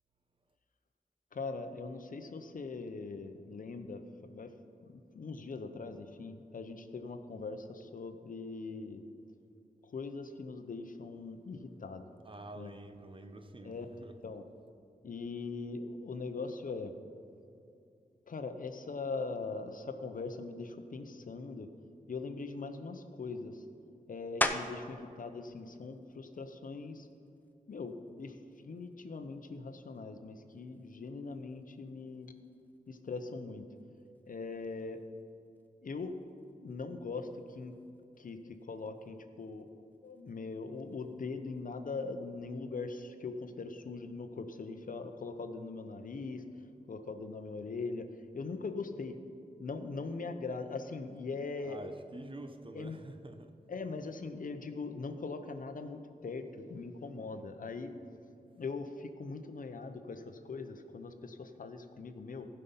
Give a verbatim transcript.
Cara, eu não sei se você lembra, vai, uns dias atrás, enfim, a gente teve uma conversa sobre coisas que nos deixam irritado, Ah, né? lembro, lembro sim. É, então, e o negócio é, cara, essa essa conversa me deixou pensando e eu lembrei de mais umas coisas é, que me deixam irritado, assim, são frustrações, meu, definitivamente irracionais, mas que genuinamente me estressam muito. É, eu não gosto que, que, que coloquem, tipo, meu, o, o dedo em nada, nenhum lugar su- que eu considero sujo do meu corpo. Seja enfiar, colocar o dedo no meu nariz, colocar o dedo na minha orelha. Eu nunca gostei. Não, não me agrada. Assim, e é, Ah, acho que justo, é, né? é, mas assim, eu digo, não coloca nada muito perto e me incomoda. Aí eu fico muito noiado com essas coisas quando as pessoas fazem isso comigo, meu.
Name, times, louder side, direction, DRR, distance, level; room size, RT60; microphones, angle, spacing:
voice 1, 1.3-4.5 4.8-9.0 9.8-12.1 12.5-12.7 13.6-14.4 15.0-16.9 18.3-21.7 22.1-23.6 24.1-27.1 27.7-32.3 32.9-33.7 34.3-35.0 35.8-36.2 36.6-37.8 38.2-46.5 46.9-48.1 48.3-49.2 49.6-52.0 52.7-53.0 53.7-57.9 58.5-62.5, left 4 dB, 65° left, 8 dB, 0.7 m, -41 dB
voice 2, 12.2-14.1 51.6-53.5, right 2 dB, 35° right, 7 dB, 0.8 m, -47 dB
sound 1, 24.4-25.0 25.6-30.0 30.5-35.7 35.9-41.6, left 1 dB, 10° left, 0.6 m, -43 dB
15.0 x 5.6 x 5.5 m, 2.6 s
wide cardioid pair, 95°, 15 cm